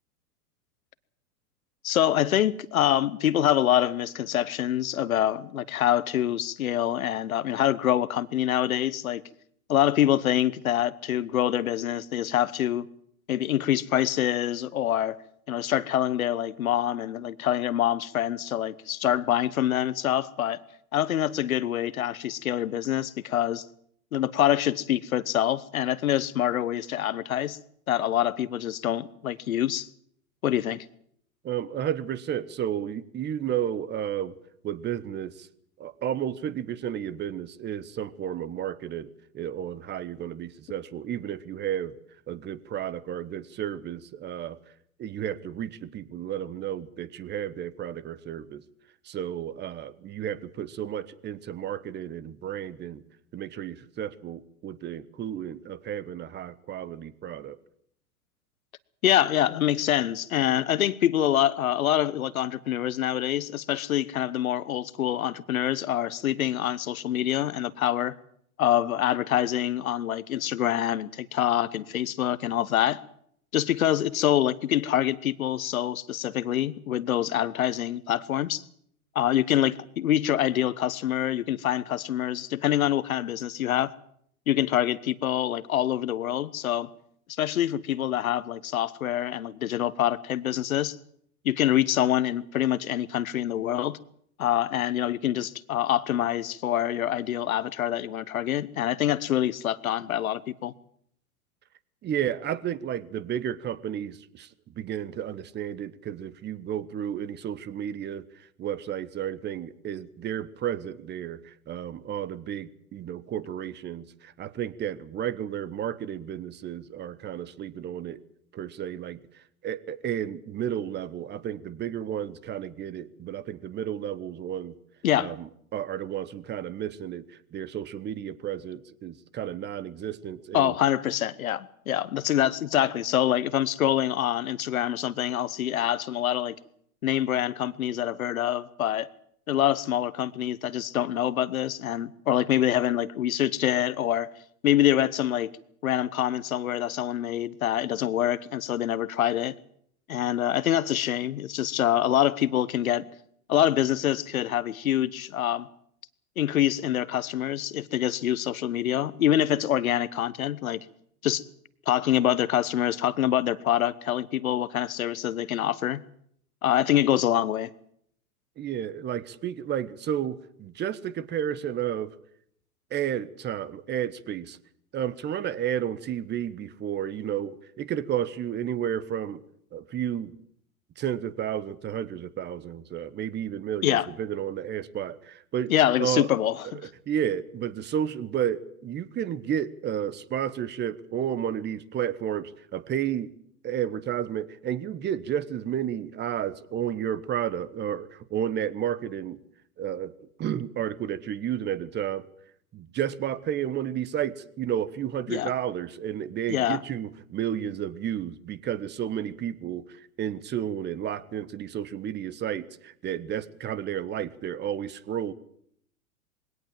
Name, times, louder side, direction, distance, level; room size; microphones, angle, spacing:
voice 1, 1.8-9.2 9.7-12.9 13.3-15.2 15.5-20.6 20.9-23.6 24.1-27.6 27.9-29.9 30.4-30.8 59.0-68.2 68.6-73.0 73.5-78.6 79.1-83.9 84.5-86.9 87.3-91.0 91.4-94.0 94.4-100.7 125.0-125.3 130.5-136.6 137.0-139.1 139.5-144.3 144.6-145.6 145.8-149.5 150.1-153.0 153.5-155.7 156.4-160.8 161.2-161.4 161.9-166.0 166.6-167.7 183.8-184.1 185.7-186.8 205.3-205.5 206.5-206.8, left 12 dB, 70° left, 1.2 m, -25 dB
voice 2, 31.4-34.3 34.6-35.5 35.8-41.9 42.3-44.6 45.0-48.6 49.0-53.0 53.3-57.6 102.0-118.2 118.5-124.8 125.2-130.7 168.6-172.1 172.9-174.6 174.9-179.4 179.7-180.4 181.0-185.7 186.0-186.3 186.7-193.3 193.6-199.4 199.8-200.1 200.4-202.2 202.7-215.3, right 10 dB, 25° right, 1.2 m, -32 dB
21.5 x 17.5 x 7.6 m
hypercardioid pair, 105°, 43 cm